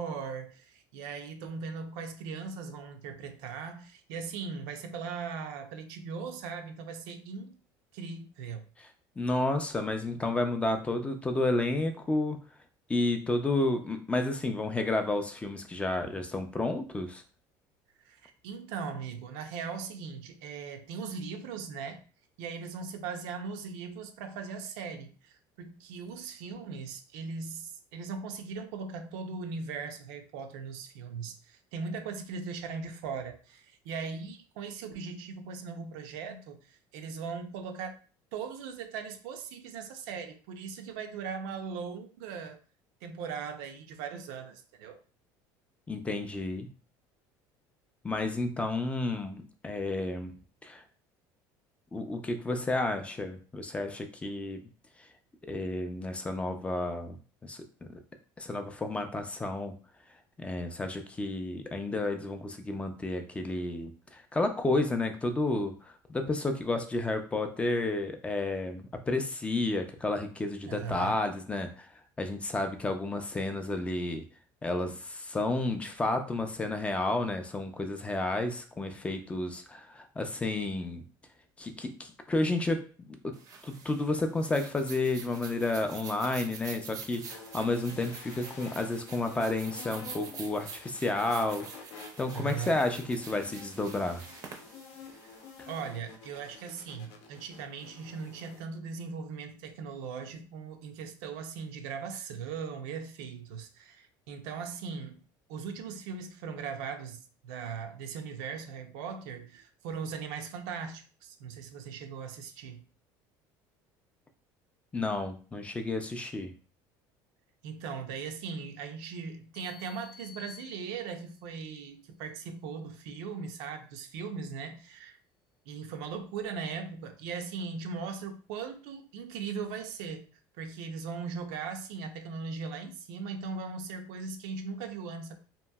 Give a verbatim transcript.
E aí estão vendo quais crianças vão interpretar. E assim, vai ser pela, pela H B O, sabe? Então vai ser incrível. Nossa, mas então vai mudar todo, todo o elenco e todo. Mas assim, vão regravar os filmes que já, já estão prontos? Então, amigo, na real é o seguinte, é, tem os livros, né? E aí eles vão se basear nos livros para fazer a série. Porque os filmes, eles, eles não conseguiram colocar todo o universo Harry Potter nos filmes. Tem muita coisa que eles deixaram de fora. E aí, com esse objetivo, com esse novo projeto, eles vão colocar todos os detalhes possíveis nessa série. Por isso que vai durar uma longa temporada aí de vários anos, entendeu? Entendi. Mas então, é, o, o que que você acha? Você acha que é, nessa nova, essa, essa nova formatação, é, você acha que ainda eles vão conseguir manter aquele, aquela coisa, né? Que todo, toda pessoa que gosta de Harry Potter é, aprecia, que é aquela riqueza de Aham. detalhes, né? A gente sabe que algumas cenas ali, elas são de fato uma cena real, né? São coisas reais, com efeitos assim, que, que, que que hoje em dia tu- tudo você consegue fazer de uma maneira online, né? Só que ao mesmo tempo fica com, às vezes com uma aparência um pouco artificial. Então, como é que você Aham. acha que isso vai se desdobrar? Olha, eu acho que assim, antigamente a gente não tinha tanto desenvolvimento tecnológico em questão assim de gravação e efeitos. Então, assim, os últimos filmes que foram gravados da, desse universo Harry Potter foram Os Animais Fantásticos. Não sei se você chegou a assistir. Não, não cheguei a assistir. Então, daí assim, a gente tem até uma atriz brasileira que foi que participou do filme, sabe? Dos filmes, né? E foi uma loucura na época. E assim, a gente mostra o quanto incrível vai ser. Porque eles vão jogar assim a tecnologia lá em cima, então vão ser coisas que a gente nunca viu antes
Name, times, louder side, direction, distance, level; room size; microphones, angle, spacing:
voice 1, 0.0-7.6 7.9-8.6 18.0-22.0 22.4-37.9 38.3-42.6 43.0-45.0 70.6-71.2 92.3-92.8 95.0-95.4 95.7-105.2 105.5-112.9 117.6-125.2 125.7-130.2 130.6-135.4, right 5 dB, 90° right, 0.5 m, -39 dB
voice 2, 9.2-12.4 12.9-17.2 45.9-46.7 48.0-50.3 50.6-50.8 51.9-54.7 55.5-57.2 57.4-57.6 57.9-58.0 58.4-59.8 60.4-71.9 72.2-74.2 74.6-81.0 81.6-83.3 83.6-91.7 92.2-94.2 114.9-116.5, left 2 dB, 15° left, 0.3 m, -31 dB
sound 1, 83.3-95.8, right 6 dB, 40° right, 0.5 m, -47 dB
sound 2, 87.3-98.6, left 5 dB, 75° left, 0.6 m, -49 dB
sound 3, 119.5-121.5, left 6 dB, 40° left, 0.7 m, -52 dB
2.9 x 2.6 x 2.2 m
cardioid pair, 135°, 9 cm